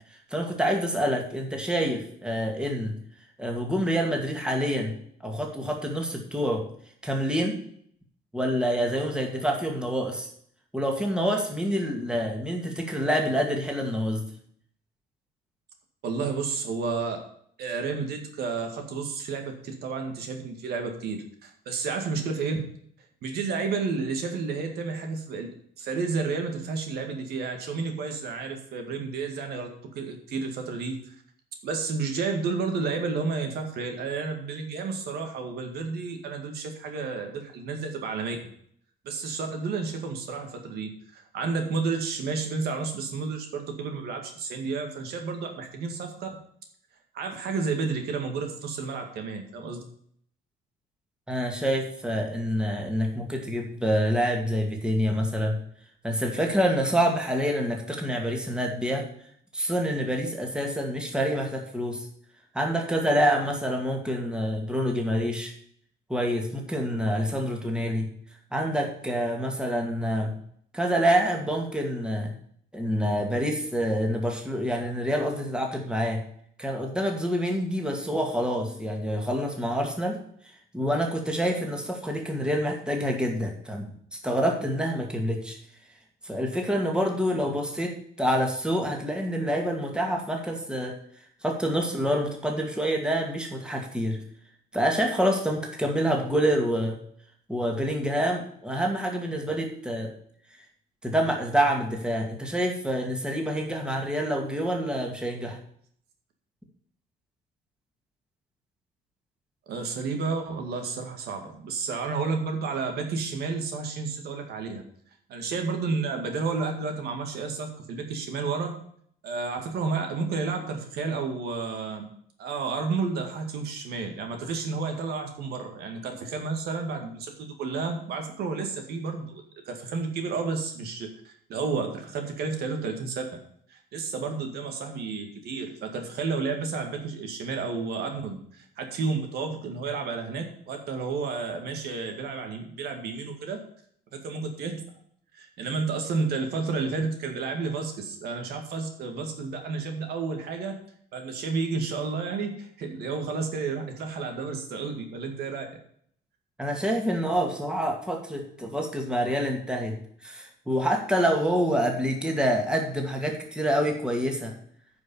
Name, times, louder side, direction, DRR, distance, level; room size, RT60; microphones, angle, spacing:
voice 1, 0.3-2.9 3.4-4.9 5.2-6.6 7.0-7.6 8.3-10.3 10.7-14.2 51.3-55.6 56.0-59.0 59.5-62.1 62.5-65.5 66.1-68.1 68.5-70.3 70.7-72.3 72.7-76.2 76.6-80.2 80.7-85.6 86.2-91.0 91.4-94.2 94.7-97.0 97.5-100.1 101.0-105.6 156.6-160.0 160.2-164.5, equal, 5° right, 1 dB, 2.3 m, -27 dB
voice 2, 16.0-17.2 17.6-22.7 23.2-25.5 25.8-31.2 31.6-38.4 39.0-46.4 47.1-49.8 109.7-114.8 115.3-118.8 119.2-122.1 122.4-133.4 133.7-143.6 144.1-144.8 145.3-150.8 151.1-155.7, right 4 dB, 70° right, 4 dB, 2.0 m, -31 dB
9.5 x 5.4 x 7.1 m, 0.63 s
cardioid pair, 110°, 17 cm